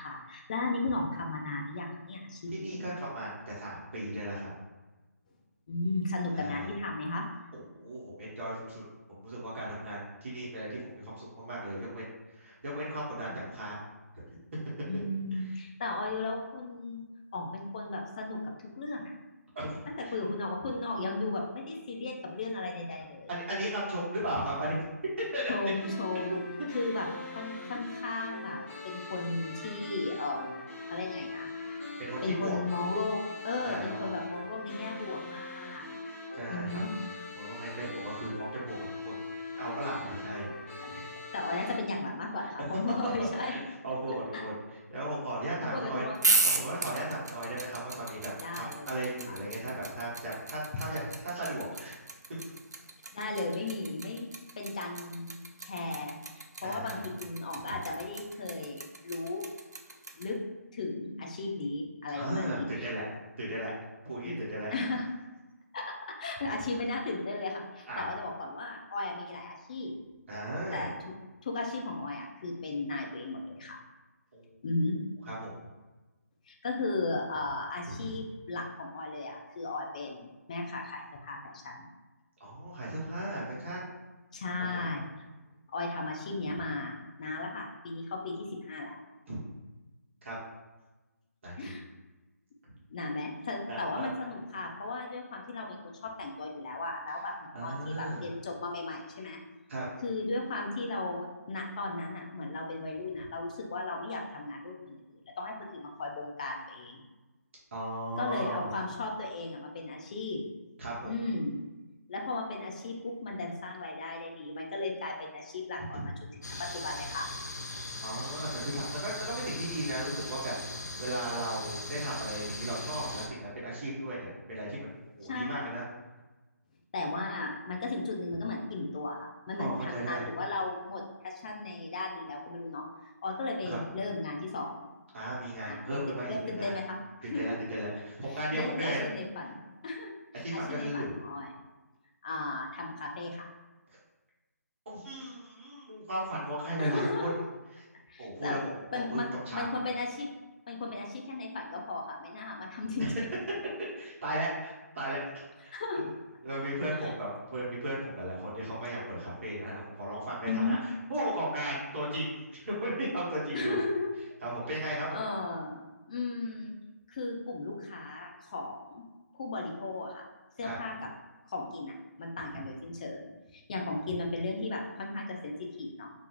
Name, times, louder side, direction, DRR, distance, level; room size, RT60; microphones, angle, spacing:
voice 1, 0.0-2.8 5.7-7.3 14.9-17.0 17.3-18.4 18.8-19.1 19.9-23.3 25.5-26.4 26.7-30.7 30.9-31.5 32.2-35.9 36.5-36.9 40.8-40.9 41.3-43.5 44.3-44.5 45.6-46.3 48.4-49.4 53.1-54.3 54.6-55.3 55.6-56.2 56.6-59.4 60.2-60.4 60.7-62.9 64.2-64.4 64.7-65.1 65.7-69.9 70.7-70.9 71.4-73.8 74.6-75.0 76.5-81.9 84.3-85.1 85.7-89.0 91.6-91.8 92.9-99.4 100.0-107.0 108.2-110.5 111.0-111.6 112.1-117.3 125.2-125.7 126.9-132.8 133.2-134.7 135.7-136.0 136.3-137.6 138.3-141.5 142.2-143.5 146.8-147.4 148.1-148.6 148.9-150.3 150.7-153.3 155.7-156.0 157.0-157.1 158.5-158.9 160.5-160.8 163.5-164.2 164.9-165.8 166.1-166.7 167.1-169.0 169.3-170.2 170.6-171.1 171.5-176.1, left 2 dB, 25° left, 0 dB, 0.3 m, -35 dB
voice 2, 2.5-4.5 6.3-6.7 7.5-8.8 9.1-12.0 12.3-13.8 14.1-14.4 19.5-19.7 20.0-20.1 23.3-24.8 25.3-25.5 26.3-26.4 32.0-32.6 33.6-34.1 36.3-36.8 37.4-39.1 39.5-40.5 40.9-41.1 42.6-42.8 43.4-44.6 44.9-46.1 46.4-52.0 56.6-57.0 62.1-63.0 63.4-63.7 64.0-64.7 67.9-68.1 70.3-70.9 74.3-74.6 75.3-75.5 78.1-78.2 82.4-83.9 84.7-84.8 89.3-89.4 90.2-90.4 91.4-91.7 93.7-94.1 97.5-98.2 99.7-99.9 107.7-108.7 110.8-111.1 115.9-116.1 118.0-120.5 121.0-124.9 125.2-125.8 129.6-130.3 133.6-133.8 135.1-136.7 137.3-139.0 140.3-141.1 144.9-147.5 148.2-148.6 149.1-149.6 153.0-153.1 154.0-155.8 156.4-160.8 161.1-163.8 164.4-165.2 170.6-170.8 172.5-172.6, right 1 dB, 45° right, -7 dB, 1.0 m, -36 dB
sound 1, 25.8-41.8, left 3 dB, 45° left, 0.9 m, -42 dB
sound 2, 46.1-60.2, right 3 dB, 85° right, 0.4 m, -32 dB
sound 3, 116.4-123.3, left 2 dB, 90° left, 0.5 m, -40 dB
2.3 x 2.3 x 3.0 m, 1.2 s
figure-of-eight pair, 155°, 9 cm